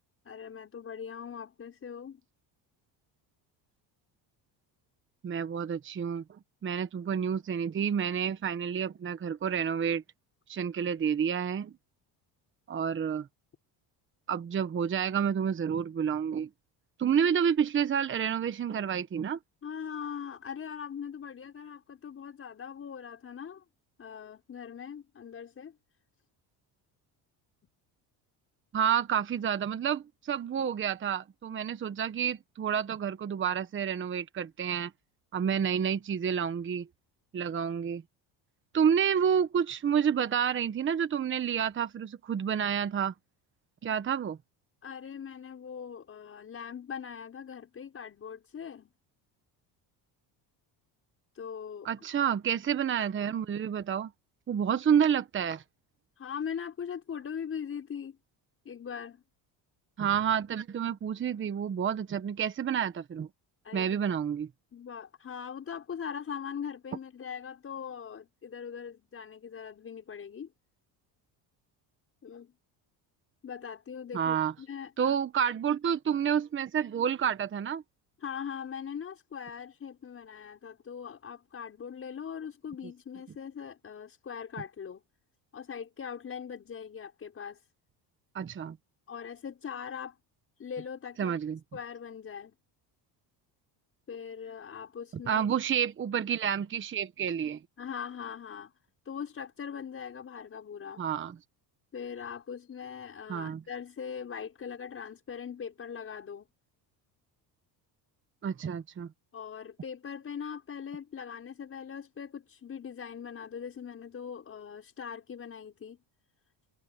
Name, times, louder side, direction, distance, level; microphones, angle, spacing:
voice 1, 0.3-2.2 19.6-23.6 24.0-25.8 44.8-48.9 51.3-51.9 56.2-58.2 58.6-59.2 63.6-64.0 64.7-70.5 72.2-72.5 73.4-75.2 78.2-85.0 85.5-87.6 89.1-90.2 90.6-91.3 91.7-92.5 94.1-95.5 97.8-98.7 99.0-101.0 101.9-106.5 109.3-116.0, left 7 dB, 30° left, 6.1 m, -41 dB
voice 2, 5.2-10.0 10.5-11.7 12.7-13.3 14.3-16.5 17.0-19.4 28.7-34.9 35.3-36.9 37.3-38.0 38.7-43.1 43.8-44.4 51.8-54.1 54.5-55.6 60.0-63.3 63.7-64.5 74.1-74.5 75.0-77.8 88.3-88.8 91.2-91.6 95.3-97.6 101.0-101.3 103.3-103.6 108.4-109.1, right 8 dB, 30° right, 1.2 m, -29 dB
cardioid pair, 140°, 42 cm